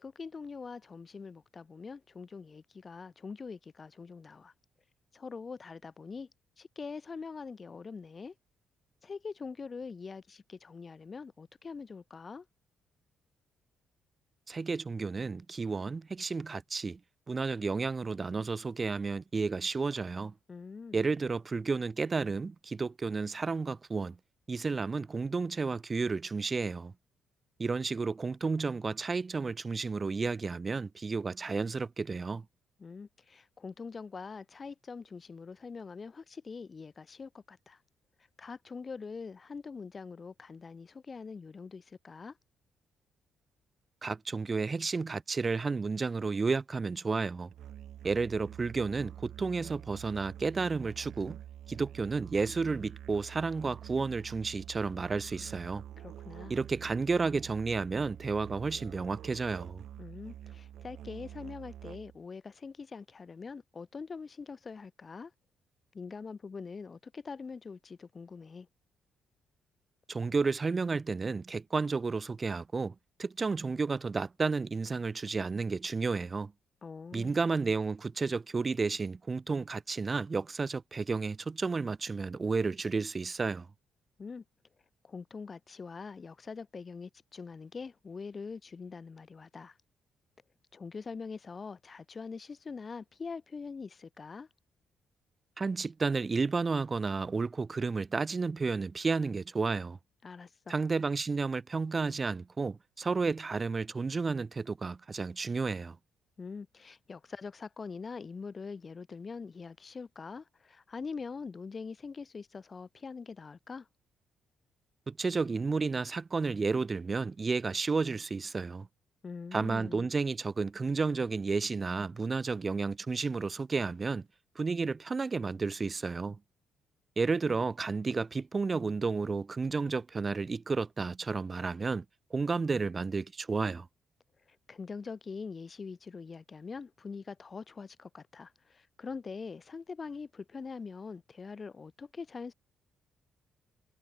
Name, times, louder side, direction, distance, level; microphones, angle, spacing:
voice 1, 0.0-4.5 5.1-6.3 6.6-8.3 9.0-12.4 20.5-21.0 32.8-37.8 38.4-42.4 56.0-56.5 60.0-65.3 65.9-68.7 76.8-77.4 84.2-84.4 85.0-89.7 90.7-94.5 100.2-100.8 106.4-113.9 119.2-120.1 134.5-142.5, left 5 dB, 35° left, 1.3 m, -43 dB
voice 2, 14.5-17.0 17.3-20.3 20.9-24.2 24.5-26.9 27.6-32.4 44.0-47.5 48.0-51.4 51.7-55.8 56.5-59.8 70.1-76.5 77.1-83.7 95.6-100.0 100.7-106.0 115.1-118.9 119.5-124.2 124.5-126.4 127.2-132.0 132.3-133.9, right 4 dB, 30° right, 1.7 m, -32 dB
Musical instrument, 47.5-62.3, right 11 dB, 75° right, 1.2 m, -47 dB
cardioid pair, 90°, 0 cm